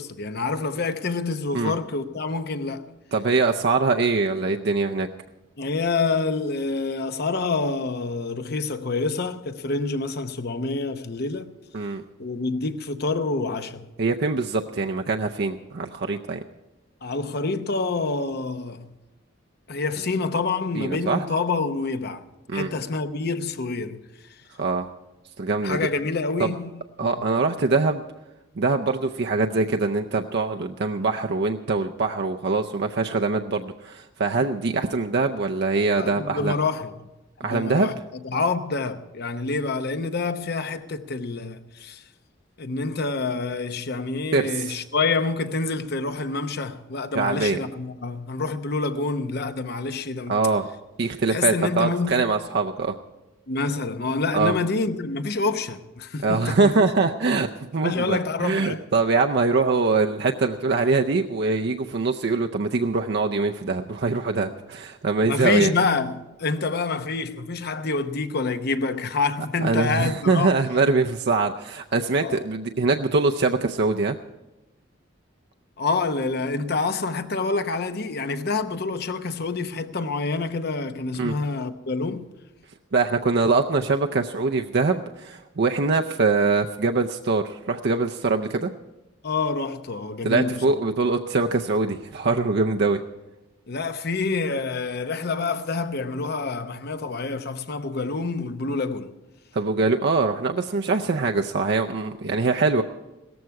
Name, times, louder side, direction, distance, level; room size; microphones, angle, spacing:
voice 1, 0.0-2.8 5.6-11.5 12.2-13.9 17.0-18.9 19.7-22.2 22.5-24.0 25.6-27.2 36.0-37.1 37.4-37.9 38.2-42.0 42.6-50.4 51.3-52.3 53.5-57.0 57.8-58.9 65.2-70.6 72.2-72.4 75.8-82.3 89.2-90.7 93.7-99.1, left 3 dB, 55° left, 0.8 m, -27 dB
voice 2, 3.1-5.1 11.7-12.0 14.0-16.4 20.8-21.3 22.5-22.7 24.6-24.9 25.4-25.9 26.4-26.5 27.0-28.0 28.6-36.5 37.4-37.9 44.3-44.8 47.1-47.6 50.3-50.7 51.0-53.0 54.3-54.5 56.2-65.7 69.6-74.2 81.2-81.4 82.9-88.7 90.2-93.0 99.5-102.8, right 3 dB, 60° right, 0.6 m, -23 dB
17.5 x 14.0 x 4.7 m
head